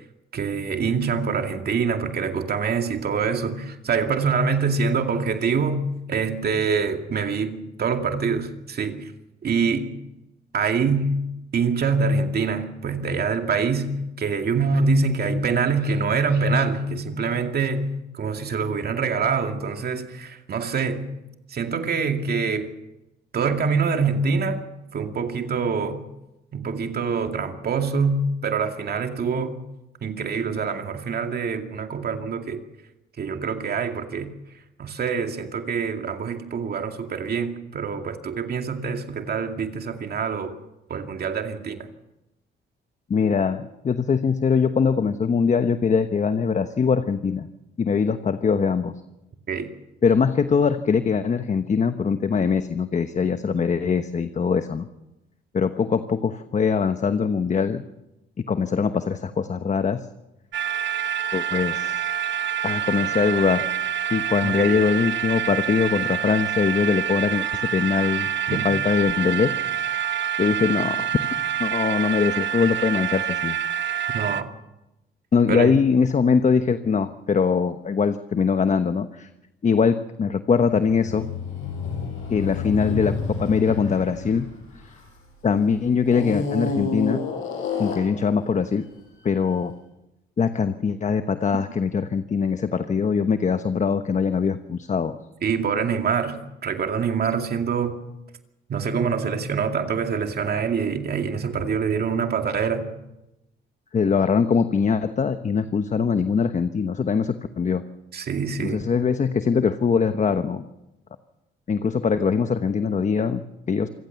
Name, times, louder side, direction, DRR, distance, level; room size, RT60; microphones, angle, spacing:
voice 1, 0.3-9.1 9.4-10.0 10.5-11.2 11.5-21.1 21.5-22.7 23.3-24.6 24.9-26.1 26.5-29.6 30.0-32.6 33.2-34.3 34.8-40.5 40.9-41.9 49.5-49.7 64.4-64.8 68.5-68.7 74.1-74.5 75.5-75.8 95.4-98.0 98.7-102.9 108.1-108.8, right 5 dB, 50° right, 5 dB, 2.4 m, -25 dB
voice 2, 43.1-47.5 47.8-48.9 50.0-54.9 55.5-57.8 58.5-60.1 61.3-62.1 62.6-63.6 64.1-68.3 68.6-71.1 71.6-73.6 75.3-79.3 79.6-81.3 82.3-84.5 85.4-87.2 87.8-88.8 89.2-89.7 90.4-95.2 103.9-107.8 108.6-110.6 111.7-113.9, left 6 dB, 40° left, 9 dB, 1.1 m, -22 dB
sound 1, 60.5-74.4, right 9 dB, 70° right, 1.1 m, -27 dB
sound 2, 80.6-85.4 86.1-88.2, left 5 dB, 85° left, 7.6 m, -30 dB
27.0 x 16.0 x 7.1 m, 0.93 s
cardioid pair, 90°, 20 cm